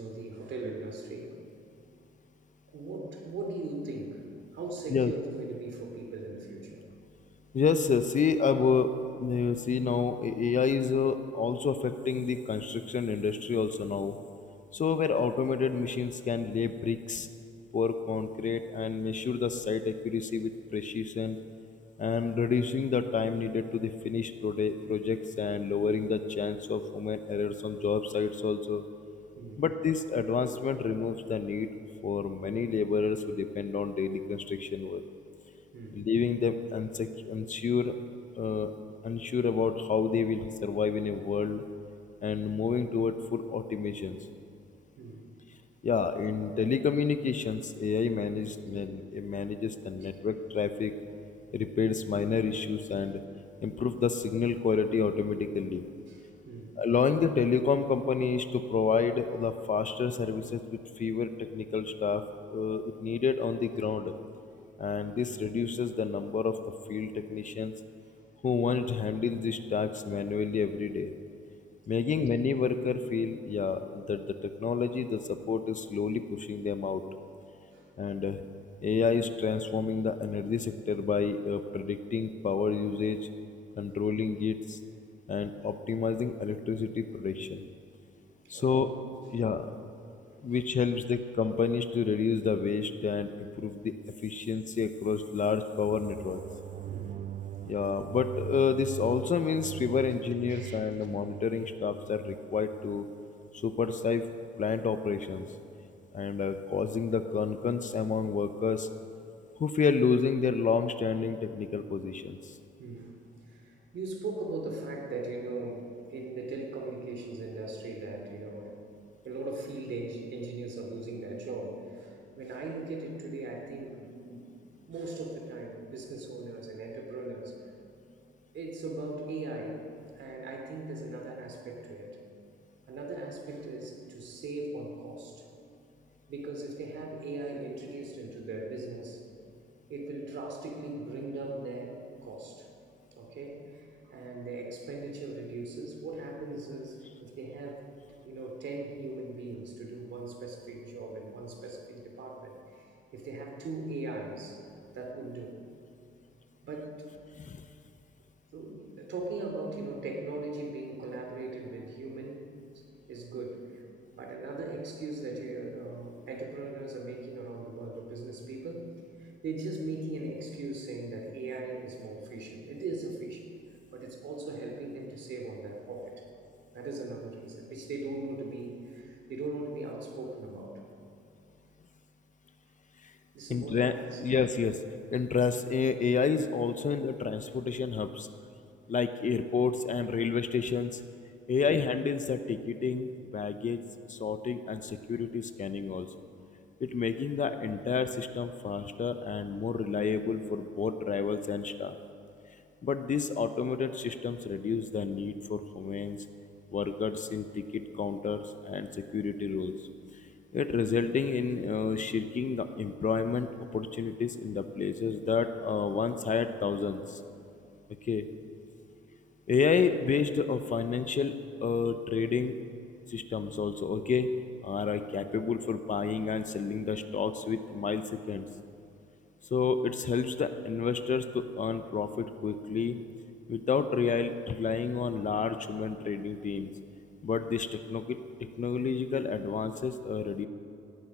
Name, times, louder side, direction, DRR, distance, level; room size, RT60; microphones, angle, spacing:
voice 1, 0.0-1.3 2.7-4.2 4.5-6.8 29.4-29.6 35.7-36.1 45.0-45.3 56.1-56.8 72.0-72.1 77.7-77.9 84.8-85.0 88.4-88.9 90.4-90.5 96.8-97.2 100.1-100.2 100.5-100.8 101.6-101.7 112.8-113.2 113.5-118.8 119.2-124.5 124.9-127.6 128.5-129.9 130.2-132.2 132.9-135.5 136.3-139.2 139.9-142.7 143.2-147.9 148.2-152.9 153.1-154.6 154.9-155.6 156.6-156.9 158.5-163.8 164.1-168.9 169.2-173.5 173.9-176.2 176.7-180.8 183.3-184.2 191.5-191.7, right 2 dB, 65° right, 2 dB, 2.7 m, -39 dB
voice 2, 7.5-8.9 9.2-14.2 14.7-17.3 17.7-21.4 22.0-28.8 29.6-31.7 32.0-35.0 35.9-38.0 38.4-38.7 39.0-41.6 42.2-44.2 45.8-50.9 51.5-53.2 53.6-55.8 56.8-62.2 62.5-64.1 64.8-66.6 66.9-67.7 68.4-71.1 71.9-77.0 78.0-78.4 78.8-83.3 83.8-84.8 85.3-87.7 88.5-89.0 89.3-89.7 90.4-93.3 93.6-93.9 94.2-96.4 97.6-103.1 103.5-104.2 104.6-105.5 106.1-108.9 109.6-112.6 157.4-157.7 183.0-183.1 183.5-183.9 184.2-184.8 185.1-188.3 188.9-191.0 191.5-193.8 194.1-196.1 196.8-202.0 202.8-206.2 206.7-209.9 210.5-217.2 218.0-218.3 219.5-221.3 221.6-222.5 223.1-224.3 224.6-228.4 229.5-233.0 233.5-236.7 237.2-238.2 238.6-240.5, left 5 dB, 40° left, 10 dB, 0.7 m, -30 dB
sound 1, 95.8-103.1, right 11 dB, 40° right, 0.4 m, -42 dB
17.5 x 9.3 x 6.1 m, 2.6 s
cardioid pair, 90°, 20 cm